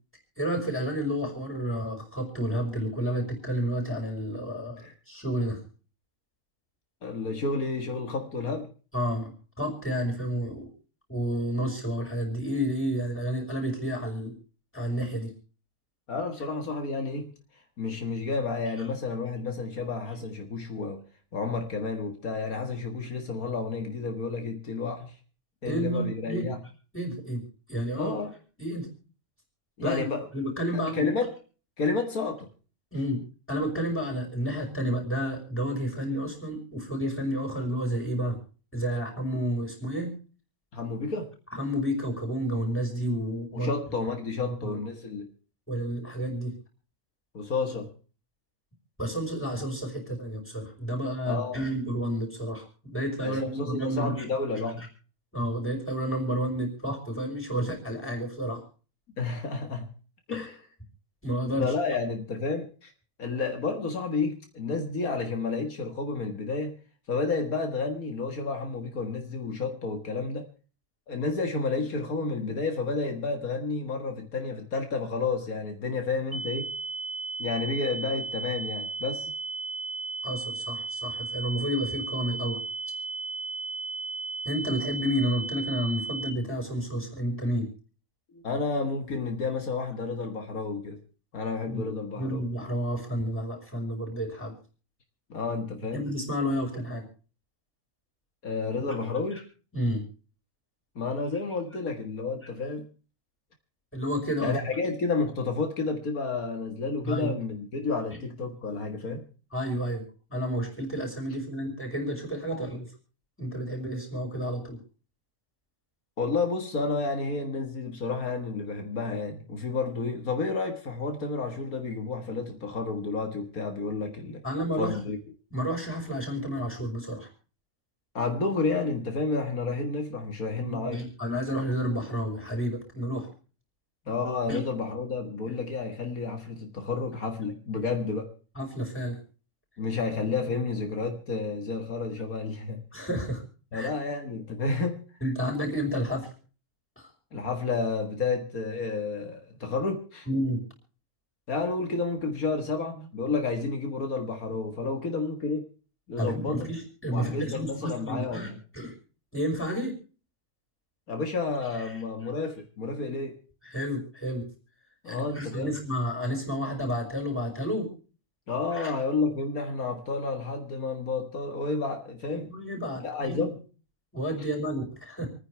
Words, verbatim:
ايه رأيك في الاغاني اللي هو حوار آه، خبط والهبد اللي كلها بقت تتكلم دلوقتي عن ال- آه، الشغل ده؟ الشغل شغل الخبط والهب. اه خبط يعني فاهم و- ونص بقى والحاجات دي، ايه ايه يعني الاغاني اللي قلبت ليه على ال- على الناحية دي؟ انا بصراحه صاحبي يعني ايه، مش مش جاي معايا. يعني مثلا واحد مثلا شبه حسن شاكوش و- وعمر كمال وبتاع. يعني حسن شاكوش لسه مطلع اغنيه جديده بيقول لك انت الوحش ايه اللي ما الم- ايه ده؟ بيريح. ايه ده؟ ايه ده؟ يعني اه اه ايه ده؟ لا يعني بقى انا بتكلم بقى. كلمات كلمات ساقطه. امم انا بتكلم بقى على الناحيه التانيه بقى، ده ده وجه فني اصلا، وفي وجه فني اخر اللي هو زي ايه بقى، زي حمو اسمه ايه، حمو بيكا حمو بيكا وكابونجا والناس دي ومارك وشطه ومجدي شطه والناس اللي والحاجات دي. وصاصه. بس هم لا، عصام صاصا في حته تانيه بصراحه، ده بقى ده اه نمبر واحد بصراحه، ده يطلع يقول عصام صاصا ده نمبر. صاحبي دوله لوحده. اه ده يطلع يقول نمبر واحد براحته فاهم، مش هقول لك على حاجه بصراحه. ما اقدرش. فلا يعني انت فاهم. ال- برضه صاحبي ايه الناس دي علشان ما لقيتش رقابه من البدايه، فبدات بقى تغني اللي هو شبه حمو بيكا والناس دي وشطه والكلام ده. الناس دي عشان ما لقيتش رقابه من البدايه فبدات بقى تغني مره في التانيه في التالته، فخلاص يعني الدنيا فاهم انت ايه. يعني بقى بقت تمام يعني بس. حصل صح صح فعلا، المفروض يبقى فيه رقابه من الاول. انت بتحب مين؟ انا قلت لك انا المفضل بتاعي عصام صوصه، انت مين؟ انا ممكن نديها مثلا واحده رضا البحراوي كده. انا بحب رضا البحراوي. البحر هو فن، لا لا فن برضه يتحب. اه انت تحب فاهم. تسمع له ايه اكتر حاجه؟ آه رضا البحراوي. امم ما انا زي ما قلت لك اللي هو انت فاهم. اللي هو كده يعني اكتر. حاجات كده مقتطفات كده بتبقى نازله له كده ايوه من فيديو على التيك توك ولا حاجه فاهم. ايوه ايوه، انا مشكلتي الاسامي دي في ان انت كده تشوف الحاجه تعرف، انت بتحب تسمعه كده على طول. والله بص انا يعني هي الناس دي بصراحه يعني اللي بحبها يعني. وفي برضه ايه، طب ايه رايك في حوار تامر عاشور ده؟ بيجيبوه حفلات التخرج دلوقتي وبتاع بيقول لك انا ما اروح الفاز. ما اروحش حفله عشان تامر عاشور بصراحه. على الدغري يعني انت فاهم احنا رايحين نفرح مش رايحين نعيط. انا عايز اروح لدار البحراوي حبيبك نروح. اه رضا البحراوي ده بقول لك ايه هيخلي حفله التخرج حفله بجد بقى. حفله فعلا. مش هيخليها فاهمني ذكريات آه، زي الخرا شبه ال- لا يعني انت فاهم. انت عندك امتى الحفله؟ الحفله بتاعت آه، التخرج امم يعني نقول كده ممكن في شهر سبعة. بيقول لك عايزين يجيبوا رضا البحراوي فلو كده ممكن ايه على فكره نظبطها مفيش مفيش واحجز لك عصام مثلا صوصه معاهم. ينفع اجي؟ يا باشا م- مرافق مرافق ليه. حلو حلو. احنا اه انت بس فاهم. هنسمع هنسمع واحده بعتها له بعتها له اه هيقول لك فهمني احنا ابطالها لحد ما نبطل ويبقى فاهم. ويبعت لا عايزين. ودي يا ملك.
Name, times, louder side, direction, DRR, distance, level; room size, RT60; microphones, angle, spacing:
voice 1, 0.4-5.6 8.9-10.7 11.1-14.4 14.7-15.3 25.6-26.5 26.9-27.4 27.7-28.1 28.6-28.9 29.8-31.1 32.9-38.4 38.7-40.1 41.5-43.7 44.4-44.8 45.7-46.5 49.0-54.3 55.3-58.6 60.3-60.5 61.2-61.7 80.2-82.6 84.4-87.7 91.7-91.8 92.2-94.6 95.9-97.1 99.7-100.0 103.9-104.6 107.0-107.4 109.5-110.0 110.3-112.9 113.4-114.8 124.4-125.0 125.5-127.3 130.6-133.3 134.5-134.6 135.4-135.6 138.6-139.2 142.9-143.4 143.7-143.9 145.2-146.3 147.0-147.1 150.3-150.6 156.2-158.9 159.3-160.0 163.7-164.5 165.1-167.9 168.7-168.9 172.3-173.5 174.1-175.3, equal, 10° left, 2 dB, 5.5 m, -30 dB
voice 2, 7.0-8.7 16.1-17.3 17.8-21.0 21.3-25.2 25.6-26.6 28.0-28.3 29.8-30.3 30.7-31.3 31.8-32.5 40.7-41.3 43.5-45.3 47.3-47.9 51.3-51.7 53.2-54.9 59.2-59.9 60.3-60.7 61.6-62.9 63.2-66.8 67.1-70.5 71.1-76.7 77.4-79.3 88.3-91.0 91.3-92.4 95.3-96.0 98.4-99.5 101.0-102.9 104.4-109.2 112.5-112.7 116.2-124.4 124.8-125.2 128.1-131.0 134.1-138.3 139.8-142.9 143.7-145.1 147.3-150.3 151.5-155.6 156.1-156.7 157.1-158.6 161.1-163.4 165.0-165.8 168.5-172.5 173.0-173.6, left 4 dB, 75° left, 4 dB, 2.1 m, -31 dB
sound 1, 76.3-86.3, right 3 dB, 10° right, 1.2 m, -35 dB
28.5 x 9.7 x 3.4 m, 0.38 s
omnidirectional pair, 1.5 m